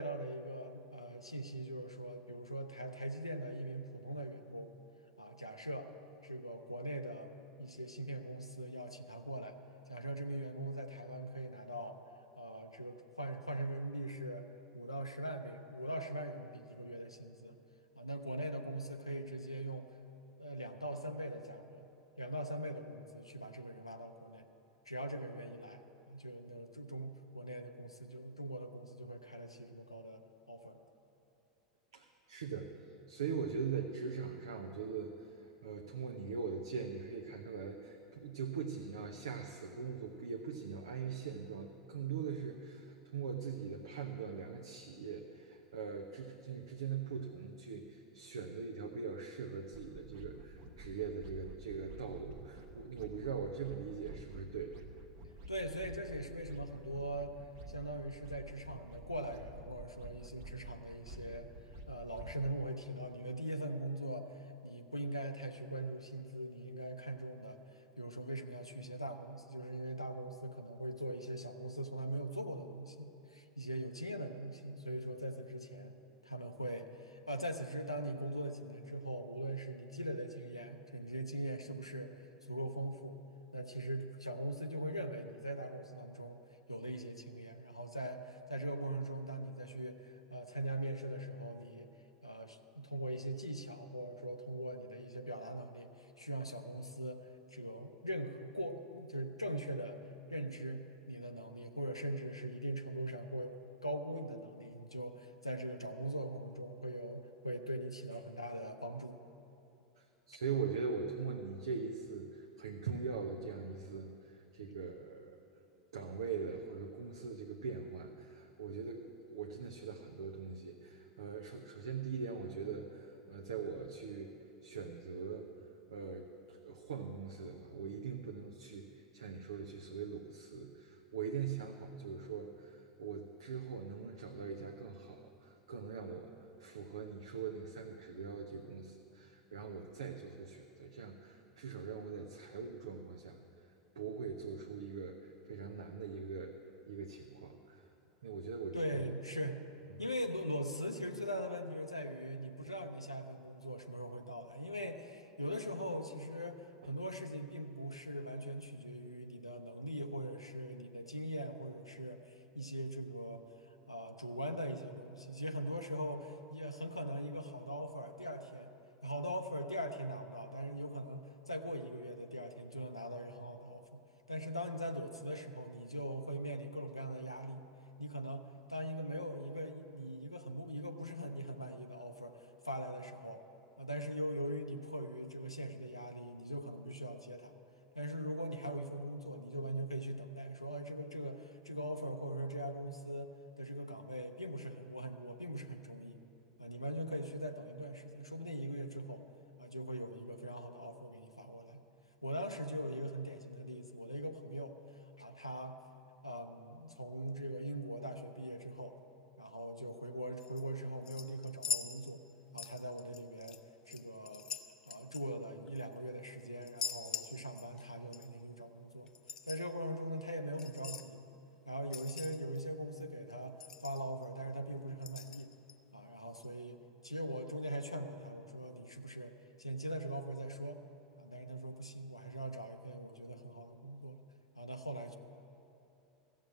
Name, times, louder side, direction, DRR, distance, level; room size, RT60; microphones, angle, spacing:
voice 1, 0.0-4.7 5.2-5.9 6.2-7.3 7.6-9.6 9.9-12.0 12.4-14.5 14.7-17.6 18.0-19.9 20.4-21.9 22.2-24.5 24.9-30.8 55.5-57.4 57.7-61.5 61.9-82.2 82.5-83.2 83.5-86.4 86.7-91.9 92.2-100.0 100.3-109.2 148.7-149.7 150.0-163.4 163.9-168.7 169.0-174.0 174.3-177.7 178.0-182.4 182.6-183.4 183.8-187.6 187.9-196.2 196.6-199.2 199.6-201.8 202.2-204.8 205.2-205.8 206.2-209.0 209.4-212.2 212.5-213.6 213.9-214.5 214.9-219.1 219.4-221.2 221.7-225.6 225.9-230.8 231.2-234.2 234.6-235.2, right 1 dB, 90° left, 5 dB, 0.6 m, -41 dB
voice 2, 31.9-32.7 33.1-54.7 110.0-115.4 115.9-124.3 124.6-125.5 125.9-136.3 136.6-143.4 143.9-146.5 146.9-147.9 148.2-149.0 149.9-150.0 156.8-156.9, right 6 dB, 70° right, 3 dB, 0.7 m, -42 dB
sound 1, 49.7-62.5, right 1 dB, 50° right, 1.1 m, -51 dB
sound 2, 210.4-210.6 211.1-212.3 212.6-213.6 213.9-215.9 216.6-217.9 218.1-218.3 219.1-219.6 220.6-221.1 221.9-222.6 223.0-223.1 223.3-223.4 223.6-224.2 225.0-225.7 226.4-226.5, left 6 dB, 25° left, 0.6 m, -42 dB
14.0 x 7.4 x 8.9 m, 2.8 s
figure-of-eight pair, 85°, 3 cm